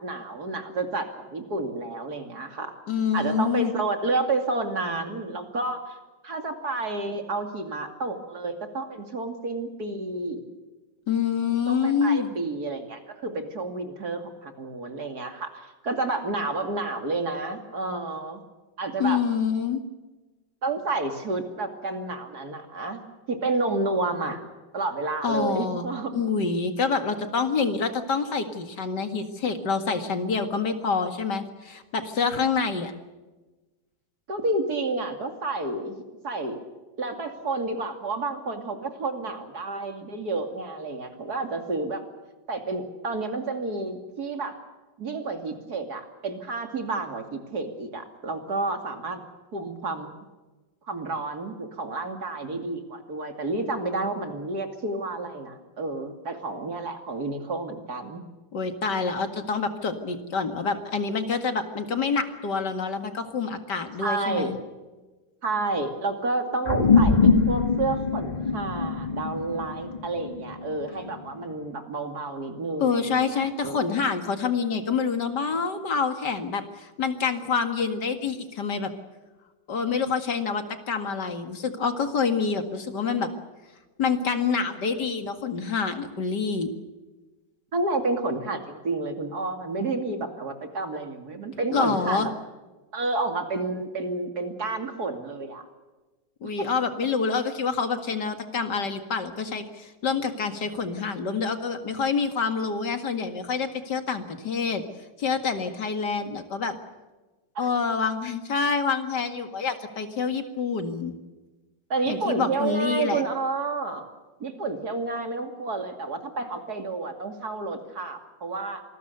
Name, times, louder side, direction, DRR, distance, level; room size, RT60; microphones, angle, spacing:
voice 1, 0.0-2.7 3.1-6.0 6.2-10.4 11.7-18.4 18.8-19.2 20.6-23.0 23.3-24.4 24.7-26.2 34.3-36.0 36.2-36.6 37.0-42.0 42.5-44.6 45.0-49.2 49.5-50.1 50.9-58.2 64.0-64.6 65.4-73.8 87.7-92.3 92.9-95.6 96.6-96.7 107.5-107.7 111.9-114.1 114.4-118.8, right 3 dB, 55° right, 6 dB, 3.1 m, -30 dB
voice 2, 2.9-3.7 11.1-12.4 19.0-19.8 25.2-32.9 58.5-64.6 72.8-78.9 79.7-83.3 84.0-86.7 91.7-92.3 96.4-104.8 105.2-106.8 107.6-111.1 112.1-113.2, left 5 dB, 65° left, 8 dB, 2.5 m, -27 dB
sound 1, 66.7-71.4, left 4 dB, 25° left, 1.6 m, -23 dB
27.0 x 20.5 x 6.8 m, 1.2 s
omnidirectional pair, 2.0 m